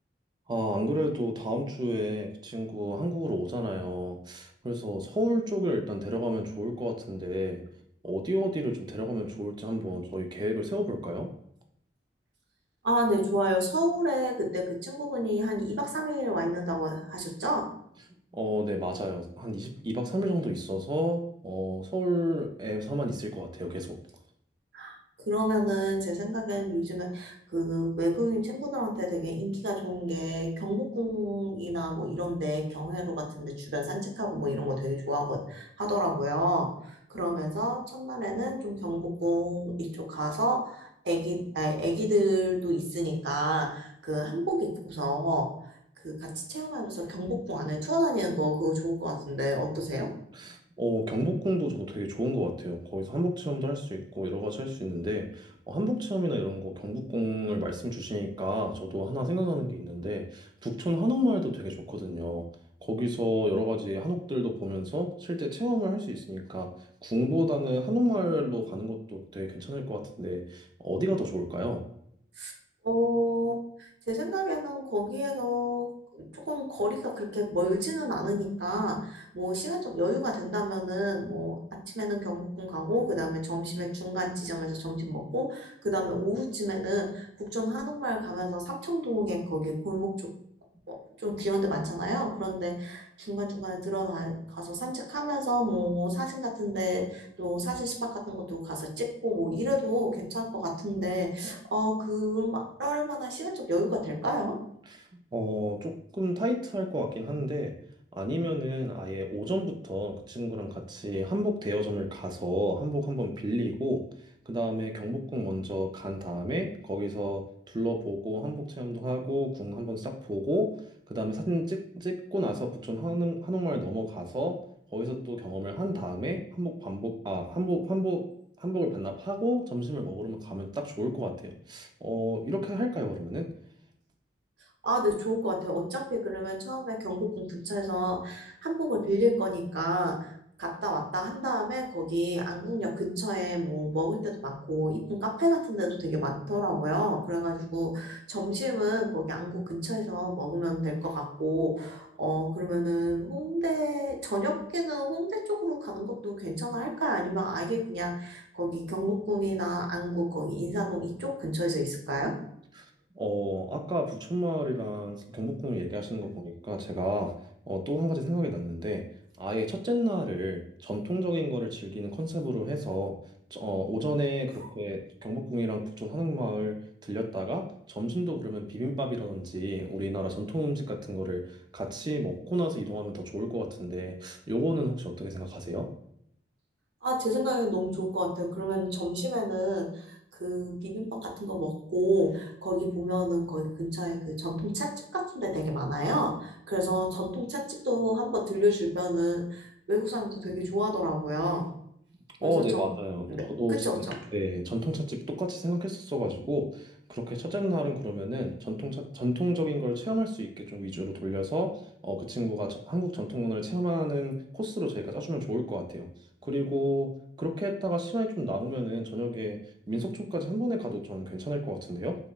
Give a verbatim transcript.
아, 안 그래도 다음 주에 그 친구 한국으로 오잖아요. 그래서 서울 쪽을 일단 데려가면 좋을 것 같은데, 어디 어디를 좀 데려가면 좋을지 한번 저희 계획을 세워볼까요? 아, 네, 좋아요. 서울에 근데 그 친구분이 한 이 박 삼 일 와 있는다고 하셨죠? 어, 네, 맞아요. 한 이박 삼 일 정도 있어서, 어, 서울에서만 있을 것 같아요, 계속. 그러면은 제 생각엔 요즘에 그 외국인 친구들한테 되게 인기가 좋은 게 경복궁이나 뭐 이런데 경회로 같은데 주변 산책하고 뭐 이런 거 되게 좋아하고 하더라고요. 그러면서 첫날에는 좀 경복궁 이쪽 가서 애기, 아니, 애기들도 있으니까 그 한복 입고서 그 같이 체험하면서 경복궁 안에 투어 다니는 거 그거 좋을 것 같은데 어떠세요? 어, 경복궁도 저거 되게 좋은 것 같아요. 거기서 한복 체험도 할 수 있고 여러 가지 할 수 있는데 어, 한복 체험이나 이런 거 경복궁을 말씀 주시니까 저도 하나 생각나는 게 있는데 북촌 한옥마을도 되게 좋거든요. 거기서 여러 가지 한옥들도 보면서 실제 체험을 할 수 있으니까 궁보다는 한옥마을로 가는 것도 되게 괜찮을 것 같은데 어디가 더 좋을까요? 어, 제 생각에는 거기에서 조금 거리가 그렇게 멀지는 않으니까, 뭐, 시간적 여유가 된다면은, 뭐, 아침에는 경복궁 가고, 그 다음에 점심에 중간 지점에서 점심 먹고, 그 다음에 오후쯤에는 북촌 한옥마을 가면서 삼청동에 거기 골목 쪽, 어, 좀 비었는 데 많잖아요. 그런데 중간중간에 들어가서 산책하면서 뭐, 사진 같은데, 또 사진 스팟 같은 것도 가서 찍고, 뭐, 이래도 괜찮을 것 같은데, 어, 그럴 만한 시간적 여유가 될까요? 어, 조금 타이트할 것 같긴 한데, 아니면은 아예 오전부터 그 친구랑 같이 한복 대여점을 가서 한복 한번 빌리고, 그 다음에 경복궁 먼저 간 다음에 거기서 둘러보고 한복 체험도 하고, 궁 한번 싹 보고, 그 다음에 사진 찍, 찍고 나서 부촌 한옥, 한옥마을 넘어가서 거기서 또 경험을 한 다음에 한복 반복, 아, 한복, 한복, 한복을 반납하고 점심을 먹으러 가면 딱 좋을 것 같아요. 어, 이렇게 할까요, 그러면은? 아, 네, 좋을 것 같아요. 어차피 그러면 처음에 경복궁 근처에서 한복을 빌릴 거니까 갔다 왔다 한 다음에 거기 안국역 근처에 뭐 먹을 데도 많고 이쁜 카페 같은 데도 되게 많더라고요. 그래가지고 점심은 거기 안국 근처에서 먹으면 될 것 같고, 어, 그러면은 홍대, 저녁에는 홍대 쪽으로 가는 것도 괜찮아 할까요? 아니면 아예 그냥 거기 경복궁이나 안국 거기 인사동 이쪽 근처에서 있을까요? 어, 아까 부천마을이랑 경복궁 얘기하시는 거 보니까 제가 어, 또 한 가지 생각이 났는데 아예 첫째 날을 전통적인 거를 즐기는 컨셉으로 해서 어, 오전에 그렇게 경복궁이랑 북촌 한옥마을 들렸다가 점심도 그러면 비빔밥이라든지 우리나라 전통 음식 같은 거를 같이 먹고 나서 이동하면 더 좋을 것 같은데 요거는 혹시 어떻게 생각하세요? 아, 제 생각엔 너무 좋을 것 같아요. 그러면 점심에는 그 비빔밥 같은 거 먹고, 거기 보면은 거기 근처에 그 전통 찻집 같은 데 되게 많아요. 그래서 전통 찻집도 한번 들려주면은 외국 사람도 되게 좋아하더라고요. 어, 그래서 네, 전, 맞아요. 네, 저도 그쵸, 그쵸. 지금 네, 전통 찻집 똑같이 생각했었어가지고 그렇게 첫째 날은 그러면은 전통 차, 전통적인 걸 체험할 수 있게 좀 위주로 돌려서 어, 그 친구가 저- 한국 전통 문화를 체험하는 코스로 저희가 짜주면 좋을 것 같아요. 그리고 그렇게 했다가 시간이 좀 남으면은 저녁에 민속촌까지 한 번에 가도 좀 괜찮을 것 같은데요?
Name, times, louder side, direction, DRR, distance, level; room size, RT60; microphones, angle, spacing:
voice 1, 0.5-7.6 8.0-11.3 18.3-24.0 50.3-62.5 62.8-66.7 67.0-71.8 105.3-107.7 108.1-114.0 114.5-120.7 121.1-124.6 124.9-128.2 128.6-133.5 162.8-162.9 163.1-167.3 167.7-169.0 169.4-173.2 173.5-176.8 177.0-185.9 202.4-203.9 204.3-211.8 212.0-216.1 216.4-217.1 217.4-219.6 219.9-222.2, equal, 25° right, 5 dB, 0.3 m, -31 dB
voice 2, 12.8-17.7 24.7-25.0 25.3-45.8 46.0-50.1 72.4-72.5 72.8-90.1 90.9-104.6 134.8-140.3 140.6-162.4 187.0-201.7 202.4-202.8 203.3-203.5 203.8-204.0, equal, 75° right, 2 dB, 0.7 m, -30 dB
5.0 x 2.0 x 2.3 m, 0.69 s
head